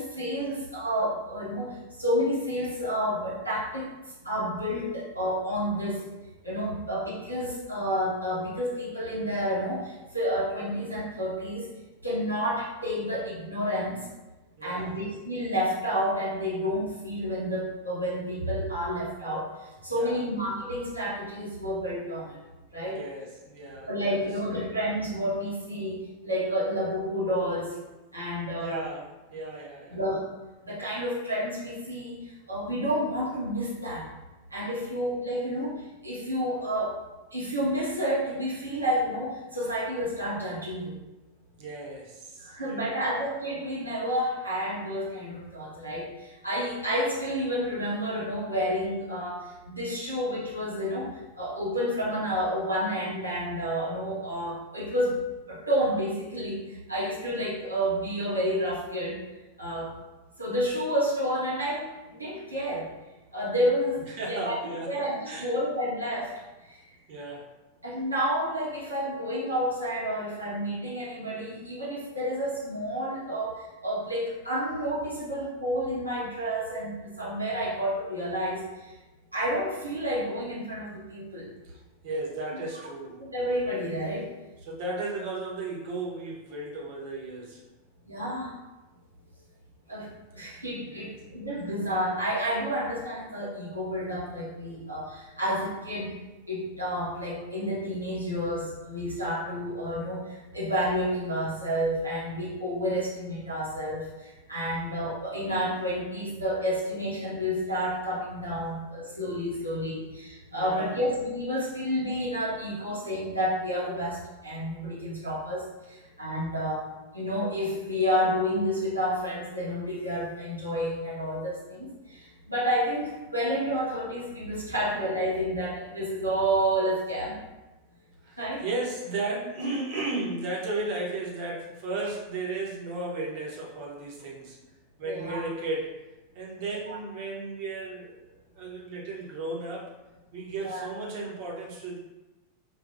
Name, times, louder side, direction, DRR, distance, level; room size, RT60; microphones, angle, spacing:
voice 1, 0.0-3.8 4.2-6.0 6.4-11.7 12.0-14.1 14.6-19.5 19.8-22.3 22.7-23.0 23.9-25.9 26.2-27.7 28.1-28.7 29.9-30.3 30.6-34.1 34.5-37.0 37.3-40.9 42.4-51.1 51.4-56.6 56.9-59.2 59.6-59.9 60.4-62.9 63.3-66.3 66.7-66.8 67.8-78.9 79.3-81.5 83.2-84.3 88.1-88.5 89.9-90.1 90.3-96.2 96.5-100.2 100.5-116.9 117.1-127.4 128.4-128.6 135.0-135.5 136.9-137.0 140.6-140.9, equal, 85° right, -7 dB, 1.5 m, -30 dB
voice 2, 14.6-14.9 19.9-20.2 22.9-24.7 28.6-30.0 41.6-43.2 64.1-64.9 65.2-65.5 67.1-67.5 81.6-83.2 84.6-87.6 90.9-91.2 94.7-94.8 110.5-111.0 128.2-134.6 135.0-135.9 136.3-138.2 138.5-139.9 140.3-142.0, right 2 dB, 50° right, -3 dB, 1.1 m, -35 dB
5.5 x 2.7 x 2.6 m, 1.1 s
figure-of-eight pair, 90°, 0 cm